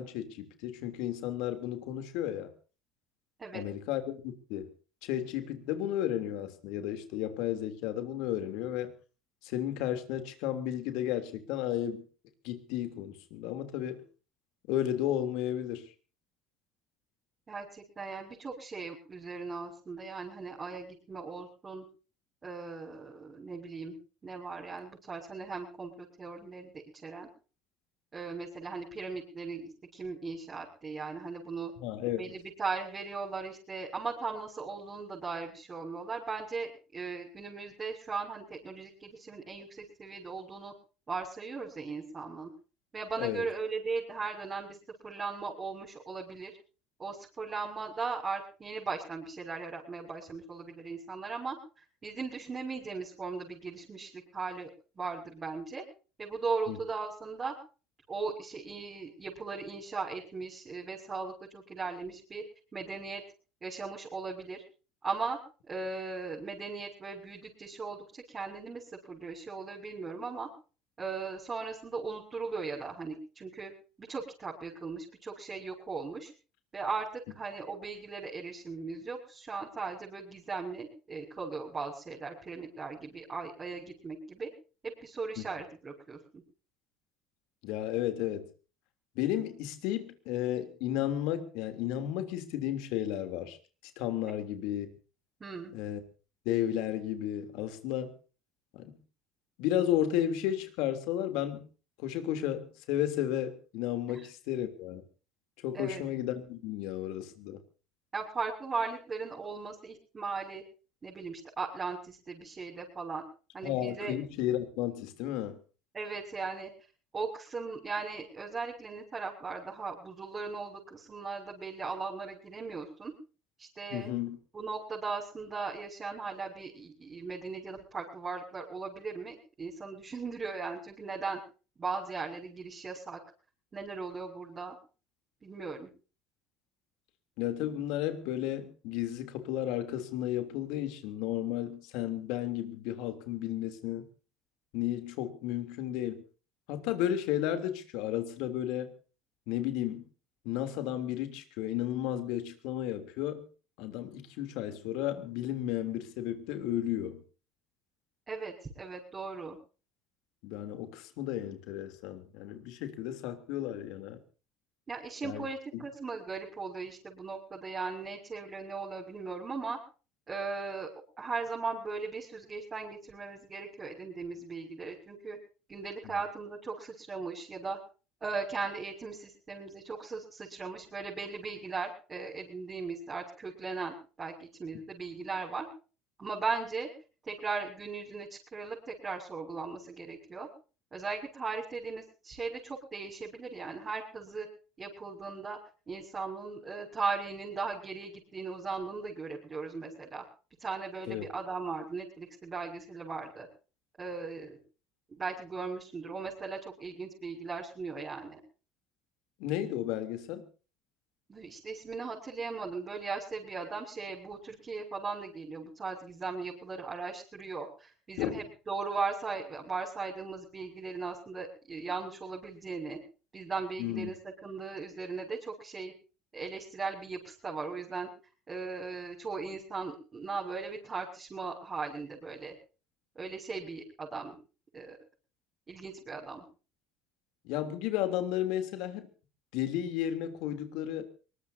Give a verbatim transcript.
ChatGPT. Çünkü insanlar bunu konuşuyor ya. Evet. Amerika ayrılıp gitti. ChatGPT de bunu öğreniyor aslında ya da işte yapay zeka da bunu öğreniyor ve senin karşına çıkan bilgi de gerçekten Ay'a gittiği konusunda. Ama tabii öyle de olmayabilir. Gerçekten yani birçok şey üzerine aslında yani hani Ay'a gitme olsun eee, ne bileyim ne var yani bu tarz hani hem komplo teorileri de içeren eee, mesela hani piramitleri işte kim inşa etti yani hani bunu Ha, belli evet. bir tarih veriyorlar işte ama tam nasıl olduğunu da dair bir şey olmuyorlar. Bence eee, günümüzde şu an hani teknolojik gelişimin en yüksek seviyede olduğunu varsayıyoruz ya insanlığın. Ve bana göre Evet. öyle değil de her dönem bir sıfırlanma olmuş olabilir. O sıfırlanmada artık yeni baştan bir şeyler yaratmaya başlamış olabilir insanlar ama bizim düşünemeyeceğimiz formda bir gelişmişlik hali vardır bence. Ve bu Hı. doğrultuda aslında o şey, yapıları inşa etmiş e, ve sağlıkta çok ilerlemiş bir medeniyet yaşamış olabilir. Ama e, medeniyet böyle büyüdükçe şey oldukça kendini mi sıfırlıyor şey oluyor bilmiyorum ama e, sonrasında unutturuluyor ya da hani çünkü birçok kitap yakılmış, birçok şey yok olmuş. Ve artık hani o bilgilere erişimimiz yok. Şu an sadece böyle gizemli e, kalıyor bazı şeyler, piramitler gibi, ay, Ay'a gitmek gibi. Hep bir soru Hı. işareti bırakıyorsun. Ya evet, evet. Benim isteyip e, inanmak yani inanmak istediğim şeyler var. Titanlar gibi, Hmm, e, devler gibi. Aslında hani biraz ortaya bir şey çıkarsalar ben koşa koşa seve seve inanmak isterim yani. Çok hoşuma evet. giden bir dünya orası da. Ya farklı varlıkların olması ihtimali, ne bileyim işte Atlantis'te bir şeyde falan. Hani Aa, bize Kıyı Şehir Atlantis değil mi? evet yani o kısım yani özellikle ne taraflar daha buzulların olduğu kısımlarda belli alanlara giremiyorsun. Hı İşte hı. bu noktada aslında yaşayan hala bir i- medeniyet ya da farklı varlıklar olabilir mi? İnsanı düşündürüyor yani. Çünkü neden bazı yerlere giriş yasak? Neler oluyor burada? Bilmiyorum. Ya tabii bunlar hep böyle gizli kapılar arkasında yapıldığı için normal sen ben gibi bir halkın bilmesini ni çok mümkün değil. Hatta böyle şeyler de çıkıyor. Ara sıra böyle ne bileyim NASA'dan biri çıkıyor. İnanılmaz bir açıklama yapıyor. Adam iki üç ay sonra bilinmeyen bir sebeple ölüyor. Evet, evet doğru. Yani o kısmı da enteresan. Yani bir şekilde saklıyorlar yana. Ya işin Yani politik kısmı garip oluyor işte bu noktada yani ne çevriliyor ne oluyor bilmiyorum ama e, her zaman böyle bir süzgeçten geçirmemiz gerekiyor edindiğimiz bilgileri. Çünkü gündelik hayatımıza çok sıçramış ya da e, kendi eğitim sistemimize çok sı- sıçramış böyle belli bilgiler e, edindiğimizde artık köklenen belki içimizde bilgiler var. Ama bence tekrar gün yüzüne çıkarılıp tekrar sorgulanması gerekiyor. Özellikle tarih dediğimiz şey de çok değişebilir yani her kazı yapıldığında insanlığın e, tarihinin daha geriye gittiğini, uzandığını da görebiliyoruz mesela. Bir tane böyle evet. bir adam vardı, Netflix'te bir belgeseli vardı. E, belki görmüşsündür. O mesela çok ilginç bilgiler sunuyor yani. Neydi o belgesel? İşte ismini hatırlayamadım. Böyle yaşlı bir adam şey bu Türkiye'ye falan da geliyor. Bu tarz gizemli yapıları araştırıyor. Bizim hep doğru varsay varsaydığımız bilgilerin aslında e, yanlış olabileceğini, bizden bilgilerin Hmm. sakındığı üzerine de çok şey eleştirel bir yapısı da var. O yüzden e, çoğu insana böyle bir tartışma halinde böyle öyle şey bir adam, e, ilginç bir adam. Ya bu gibi adamları mesela hep deli yerine koydukları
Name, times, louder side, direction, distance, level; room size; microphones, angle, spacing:
voice 1, 0.0-2.5 3.5-4.7 5.0-8.9 9.4-12.0 12.4-14.0 14.7-15.9 31.8-32.2 43.2-43.4 56.7-56.8 87.6-88.5 89.1-93.6 94.0-94.9 95.7-96.0 96.4-98.2 98.7-99.0 99.6-101.6 102.0-105.0 105.6-107.6 113.6-115.6 123.9-124.4 137.4-144.1 144.7-146.2 146.7-148.9 149.5-150.0 150.4-153.5 153.8-157.2 160.4-164.2 165.2-165.5 165.7-165.8 201.1-201.3 209.4-210.4 218.2-218.4 223.8-224.1 237.4-239.1 239.5-241.0, left 12 dB, 75° left, 3.2 m, -33 dB
voice 2, 17.5-21.8 22.4-24.0 24.2-26.7 27.0-27.3 28.1-31.7 32.1-40.7 41.1-42.5 42.9-44.8 45.0-46.6 47.0-54.7 55.0-55.8 56.2-57.5 58.1-62.4 62.7-63.2 63.6-64.6 65.0-65.4 65.7-70.5 71.0-73.7 74.0-76.3 76.7-84.5 84.8-86.4 95.4-95.7 104.1-104.3 105.7-106.0 108.1-110.6 111.0-113.2 113.5-114.1 115.9-116.7 117.1-123.1 123.6-124.1 124.5-131.4 131.8-133.2 133.7-134.8 135.4-135.9 158.3-159.6 164.9-169.8 170.3-170.9 171.2-175.4 175.7-177.8 178.2-185.7 186.2-186.9 187.2-190.5 190.9-194.5 194.8-195.6 195.9-200.2 200.6-203.5 204.0-204.6 205.1-208.4 211.3-223.0 223.3-225.9 226.3-228.1 228.5-232.5 233.1-234.4 234.7-235.0 235.7-236.4, right 4 dB, 30° right, 6.3 m, -38 dB
23.0 x 20.0 x 2.8 m
supercardioid pair, 95°, 0 cm